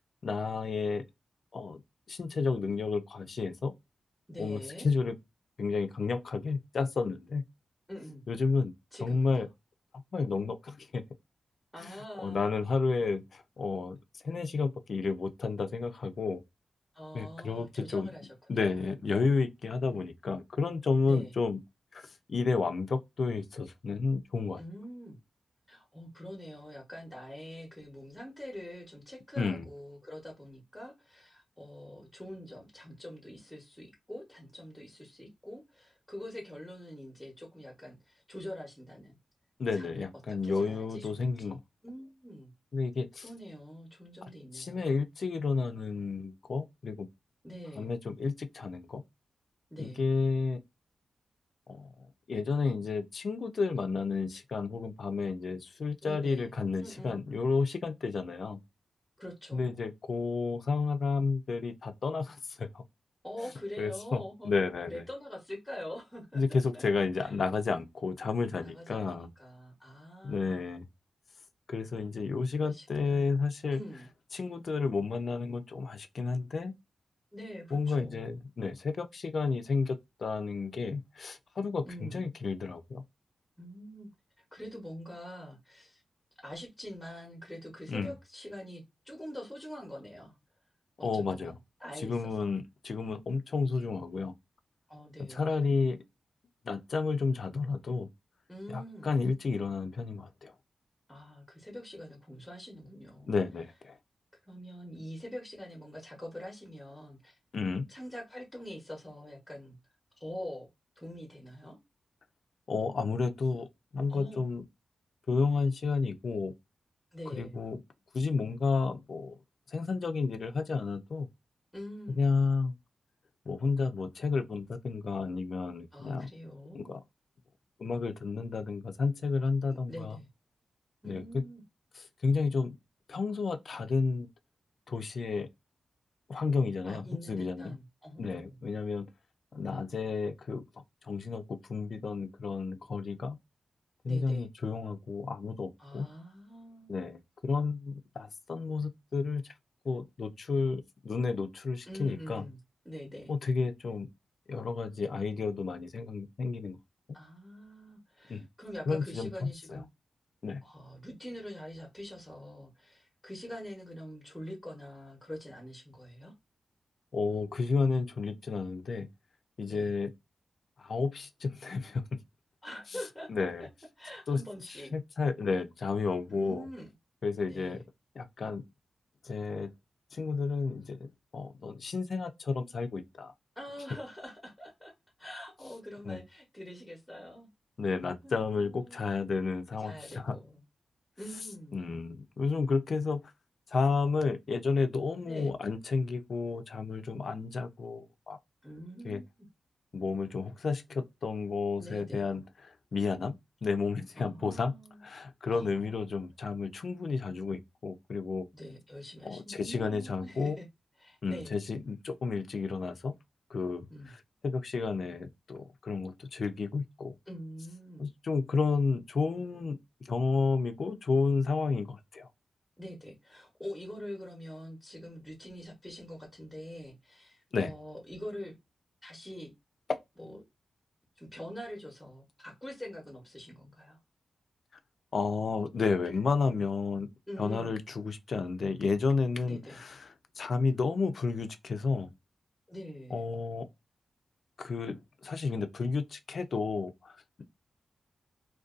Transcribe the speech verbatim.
나의 어 신체적 능력을 과시해서 뭔가 네. 스케줄을 굉장히 강력하게 짰었는데 음음. 요즘은 정말, 지금은요? 정말 넉넉하게 어 아. '나는 하루에 어 세네 시간밖에 일을 못한다.' 생각하고 네 아 그렇게 좀 조정을 네 하셨군요. 여유 있게 하다 보니까 그런 점은 네. 좀 일의 완벽도에 있어서는 좋은 것 같아요. 음. 어 그러네요. 약간 나의 그 몸 상태를 좀 음. 체크하고 그러다 보니까 어 좋은 점, 장점도 있을 수 있고 단점도 있을 수 있고 그것의 결론은 인제 쪼끔 약간 조절하신다는 네네. '참 약간 어떻게 잘하지?' 여유도 생긴 싶은지. 것 같고. 음. 근데 이게 그러네요. 좋은 점도 아침에 있네요. 일찍 일어나는 거 그리고 네. 밤에 좀 일찍 자는 거 네. 이게 어 예전에 인제 친구들 만나는 시간 혹은 밤에 인제 술자리를 네네. 갖는 시간 음음. 요 시간대잖아요. 근데 그렇죠. 이제 고 사람들이 다 떠나갔어요. 어 그래서 그래요? 왜 네네네. 떠나갔을까요? 이제 계속 제가 이제 안 나가지 않고 잠을 나가지 자니까 않으니까. 아. 네. 그래서 인제 요 시간대에 그러시구나. 사실 음. 친구들을 못 만나는 건 좀 아쉽긴 한데 네 뭔가 그렇죠. 이제 네 새벽 시간이 생겼다는 게 하루가 음. 굉장히 길더라고요. 음. 그래도 뭔가 아쉽지만 그래도 그 음. 새벽 시간이 쪼금 더 소중한 거네요. 어 어쩌면 맞아요. 나에 있어서. 지금은, 지금은 엄청 소중하고요. 어 네. 차라리 낮잠을 좀 자더라도 음. 약간 일찍 일어나는 편인 것 같아요. 아 그 새벽 시간을 공수하시는군요. 네네네. 그러면 이 새벽 시간에 뭔가 작업을 하시면 음. 창작 활동에 있어서 약간 더 도움이 되나요? 어 아무래도 뭔가 어. 좀 조용한 시간이고 네. 그리고 굳이 뭔가 뭐 생산적인 일을 하지 않아도 음. 그냥 뭐 혼자 뭐 책을 본다든가 아니면 아 그냥 그래요? 뭔가 뭐 음악을 듣는다든가 산책을 음 한다든가 네네. 네 그 음. 굉장히 좀 평소와 다른 도시의 아 환경이잖아요. 있는 모습이잖아요. 듯한. 네. 어. 왜냐하면 낮에 그 막 정신없고 붐비던 그런 거리가 굉장히 네네. 조용하고 아무도 없고 아. 네 그런 낯선 모습들을 자꾸 노출 눈에 노출을 시키니까 음음음. 어 네네. 되게 좀 여러 가지 아이디어도 많이 생각 생기는 것 같고 아. 음 그럼 약간 그런 그 지점도 시간이 지금 있어요. 네. 아 루틴으로 자리 잡히셔서 그 시간에는 그럼 졸리거나 그러진 않으신 거예요? 어 그 시간엔 졸립진 않은데 네. 이제 아홉 시쯤 되면 네 또 한 번씩. 슬슬 네 잠이 오고 음. 그래서 이제 네. 약간 제 친구들은 이제 어 "넌 신생아처럼 살고 있다." 아. 이렇게 어 그런 말 네. 들으시겠어요? 네. "낮잠을 꼭 음. 자야 되는 자야 상황이다." 되고. 음. 음. 요즘 그렇게 해서 잠을 예전에 너무 네. 안 챙기고 잠을 좀 안 자고 막 이렇게 음. 몸을 좀 혹사시켰던 것에 네네. 대한 미안함? 내 몸에 대한 보상? 아. 그런 의미로 아. 좀 잠을 충분히 자주고 있고 그리고 네. 열심히 어 제 시간에 하시는군요. 자고 음 제 네. 시 쪼끔 일찍 일어나서 그 음. 새벽 시간에 또 그런 것도 즐기고 있고 음. 그래서 좀 그런 좋은 경험이고 좋은 상황인 것 같아요. 네네. 어 이거를 그러면 지금 루틴이 잡히신 것 같은데 네. 어 이거를 다시 뭐 좀 변화를 줘서 바꿀 생각은 없으신 건가요? 어 네. 웬만하면 음음. 변화를 주고 싶지 않은데 예전에는 네네. 잠이 너무 불규칙해서 네. 어 그 사실 근데 불규칙해도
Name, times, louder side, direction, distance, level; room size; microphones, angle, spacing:
voice 1, 0.2-1.0 1.5-1.8 2.1-3.7 4.4-5.2 5.6-7.4 8.3-8.7 9.0-9.5 10.1-11.0 12.2-16.4 17.1-18.1 18.5-21.6 21.9-24.6 29.4-29.7 39.6-41.6 42.7-43.3 44.5-47.1 47.8-49.0 49.8-50.6 51.7-51.9 52.3-58.6 59.5-62.8 63.8-65.0 66.3-69.3 70.2-70.8 71.7-73.8 74.3-76.7 77.7-83.0 87.9-88.1 91.0-91.5 92.0-94.3 95.3-96.0 96.6-98.1 98.7-100.5 103.3-104.0 107.5-107.9 112.7-113.7 113.9-114.6 115.3-116.5 117.3-117.8 118.1-119.4 119.7-121.3 122.2-122.8 123.5-126.3 126.7-127.0 127.8-130.2 131.0-131.4 132.0-132.8 133.1-134.3 134.9-135.5 136.3-137.8 138.2-139.1 139.5-140.6 141.0-143.4 144.0-146.1 146.9-149.5 149.8-152.4 153.3-154.1 154.5-156.8 158.3-158.5 158.9-159.8 160.4-160.6 167.1-169.1 169.6-170.1 170.8-172.2 173.3-173.7 174.3-174.4 174.7-176.7 177.2-177.8 178.2-178.6 179.2-179.7 180.1-183.3 186.0-186.2 187.8-190.4 191.7-193.3 193.7-198.4 199.0-199.2 199.9-202.4 202.9-203.4 203.6-204.7 205.0-208.5 209.3-210.6 211.2-213.1 213.5-214.2 214.4-217.1 218.0-222.3 227.5-227.7 229.9-230.0 235.1-237.1 237.4-240.1 240.4-242.1 243.1-243.7 244.6-247.4, left 4 dB, 60° left, 0.4 m, -31 dB
voice 2, 4.3-4.9 7.9-8.2 8.9-9.4 11.7-12.5 16.9-18.9 19.9-20.1 21.0-21.3 24.6-25.2 25.7-39.2 39.7-40.1 40.4-41.3 41.8-42.5 43.1-44.9 47.4-47.9 49.7-50.0 56.0-57.2 59.2-59.8 63.2-66.8 67.2-67.4 68.6-70.7 72.6-73.3 73.7-74.1 77.3-78.4 81.8-82.3 83.6-84.1 84.5-86.0 86.4-90.4 91.0-91.5 91.8-92.3 94.9-96.0 98.5-99.2 101.1-103.3 104.5-107.4 107.9-109.8 110.2-110.7 111.0-111.8 114.1-114.5 117.1-117.6 121.7-122.3 125.9-126.9 129.7-130.3 131.0-131.6 136.9-138.6 144.1-144.5 145.8-147.0 151.9-152.6 152.8-153.3 157.1-159.9 160.6-166.3 169.7-169.9 172.6-173.7 174.0-174.9 176.3-176.9 177.5-177.8 183.6-184.9 185.2-187.5 188.2-189.0 189.8-190.6 191.2-191.8 195.3-195.5 198.6-199.3 201.8-202.3 204.2-205.0 205.5-206.0 208.5-210.7 211.0-211.5 213.9-214.1 217.3-218.1 222.8-228.6 229.0-229.5 230.2-230.4 231.2-234.0 237.3-237.8 239.4-239.8 242.7-243.3, equal, 5° left, 0.8 m, -45 dB
2.5 x 2.2 x 2.4 m
wide cardioid pair, 100°, 0 cm